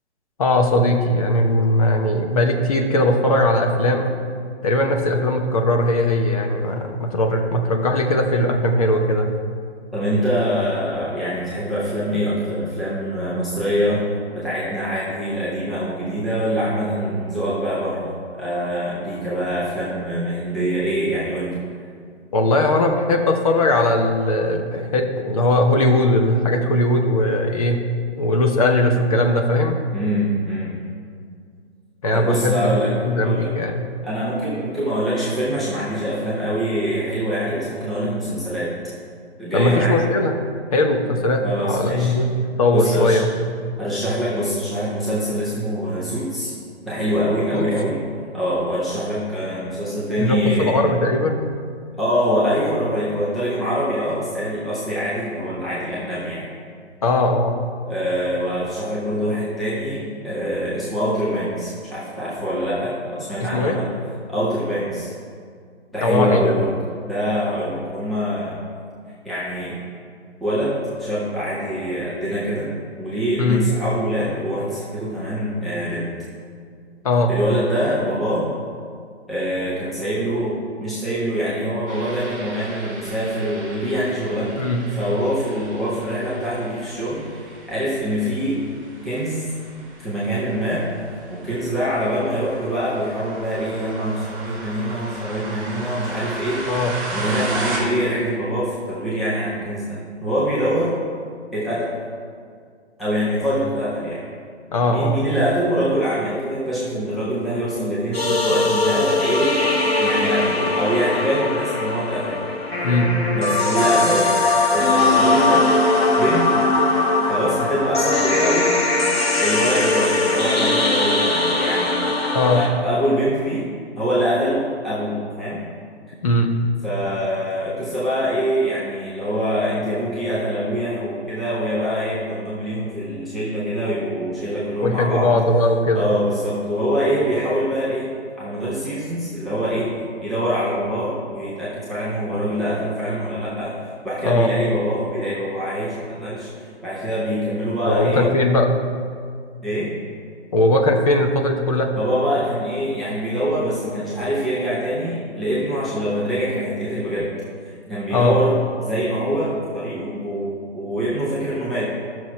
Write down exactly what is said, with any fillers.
اه صديقي، يعني ما يعني بقالي كتير كده بتفرج على افلام. تقريبا نفس الافلام متكرره هي هي يعني ما ما ترر- ما ترجح لي كده فيلم افلام حلوه كده. طب انت يعني بتحب افلام ايه اكتر؟ افلام مصرية بتاعتنا عادي، قديمة او جديدة، ولا عامة ذوقك بقى بره؟ آه، امريكا بقى، افلام هندية، ايه يعني؟ قول لي. والله هو انا بحب اتفرج على ال- الحت اللي هو هوليوود، الحاجات هوليوود وايه ولوس انجلوس والكلام ده، فاهم؟ امم امم يعني طب أنا بص، بحب هقول لك هوليوود هقول امريكا لك يعني. انا ممكن ممكن ما اقولكش فيلم عشان ما عنديش افلام قوي حلوة يعني، بس ممكن اقول لك مسلسلات طب ما جاية فيش معاك. مشكله، حلو مسلسلات خلاص على ماشي. نطول بص شويه. أرش... ارشح لك بص ارشح لك مسلسل اسمه سوتس، ده حلو قوي قوي سوتس قوي. اه، وارشح لك آه، مسلسل ده تاني. قصه عربي تقريبا. اه، هو ايوه برافو عليك، هو مترجم عربي اه، بس قال الاصلي عادي اللي هو العادي الاجنبي يعني. اه اه. أه، وارشح لك برضو واحد تاني أه اسمه اوتر بانكس، مش عارف انت عارفه ولا لا او سمعت عنه اسمه ولا ايه؟ لا. اوتر بانكس ده ده عباره حلو عن ايه قوي ده؟ برضو. ده هقول لك هما يعني ولد شاب عادي قدنا كده، وليه اتنين امم. صحاب ولاد وواحدة صاحبته كمان آه، بنت. اه. الولد ده باباه آه، كان سايب له، مش سايب له يعني، هو باباه دايما مغامر ومسافر وليه يعني شغلانته. امم. فهو في ال... وهو في الرحلة بتاعته دي في الشغل عرف ان في كنز في مكان ما، والكنز ده على بال ما يروح له بقى بيحاول بقى ايه، يلا نخبيه من هنا ونخرج من هنا ومش عارف ايه. اه. من هنا بتيجي ايه رحلة باباه في التدوير يعني على الكنز ده، وهو بيدور اتقتل، او يعني يقال انه اتقتل يعني. اه. مين اه. مين اللي قتله؟ رجل اعمال كده، اكتشف ان الراجل ده هيوصل لكنز في وقت ما، فايه يعني قتله، او يعني بان للناس ان هو اتقتل يعني. امم. بس اللي قتل آه، الراجل ده بنته خلاص هتبقى صاحبة ابو الولد الراجل اللي هو ابو الراجل ال- يعني اه. ابو البنت دي، هو اللي قتل ابوه، فاهم؟ امم. فالقصة بقى ايه يعني، اللي هو انت ابوكي قتل ابويا وكده، وهي بقى ايه بتنضم ليهم في الشلة كده ويبقوا شلة كلهم مع ويحبوا بعض. بعض بقى وكده. اه بالظبط، وهو ايه بيحاول بقى ايه على مدار السيزونز اللي هو ايه يدور على باباه ويتأكد فعلا هو الراجل ده قتله فعلا ولا لأ. وبعد كده اه. بيلاقي باباه بيلاقي باباه عايش ما اتقتلش. بعد كده بيكملوا طب بقى هو كان ايه. فين بقى؟ ايه. هو بقى كان فين الفترة دي كلها؟ بابا بقى كان ايه يعني بيدور، بس ما كانش عارف يرجع تاني لابنه عشان لو كان رجع كان هيتقتل بجد. كان اه. بيدور زي ما هو في طريقه و... وابنه فاكر انه مات.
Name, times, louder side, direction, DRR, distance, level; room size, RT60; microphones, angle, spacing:
voice 1, 0.4-4.1 4.6-9.3 22.3-27.8 28.2-29.7 32.0-32.7 33.0-33.9 39.5-40.4 40.7-43.6 47.5-47.6 50.2-51.4 57.0-57.6 63.4-63.8 66.0-66.5 73.4-73.6 77.0-77.3 84.6-84.8 96.7-97.0 104.7-105.2 112.8-113.2 122.3-122.6 126.2-126.6 134.8-136.0 144.2-144.5 147.9-148.8 150.5-151.9 158.1-158.4, left 1 dB, 30° left, 3 dB, 0.9 m, -19 dB
voice 2, 9.9-14.0 14.3-21.6 29.9-30.7 32.1-32.9 33.2-33.5 34.0-38.7 39.4-39.9 41.4-42.1 42.7-43.2 43.8-46.5 46.8-48.0 48.3-50.8 52.0-56.4 57.8-63.9 64.3-65.1 65.9-66.8 67.1-68.6 69.2-69.8 70.4-72.7 73.0-76.1 77.3-78.5 79.3-88.6 89.0-89.5 90.0-90.8 91.3-96.8 97.1-100.9 101.5-101.9 103.0-104.2 104.9-109.7 110.0-112.5 113.3-114.3 114.7-115.7 116.1-116.7 117.3-118.7 119.4-122.2 122.5-123.7 124.0-125.6 126.8-135.3 135.9-138.1 138.4-143.7 144.0-146.5 146.8-148.2 149.6-149.9 151.9-157.3 157.9-161.9, equal, ahead, -10 dB, 0.7 m, -24 dB
sound 1, 81.9-97.8, right 2 dB, 30° right, 2.6 m, -36 dB
sound 2, 108.1-122.7, left 2 dB, 60° left, 2.4 m, -20 dB
12.5 x 6.3 x 4.4 m, 2.1 s
figure-of-eight pair, 140°, 34 cm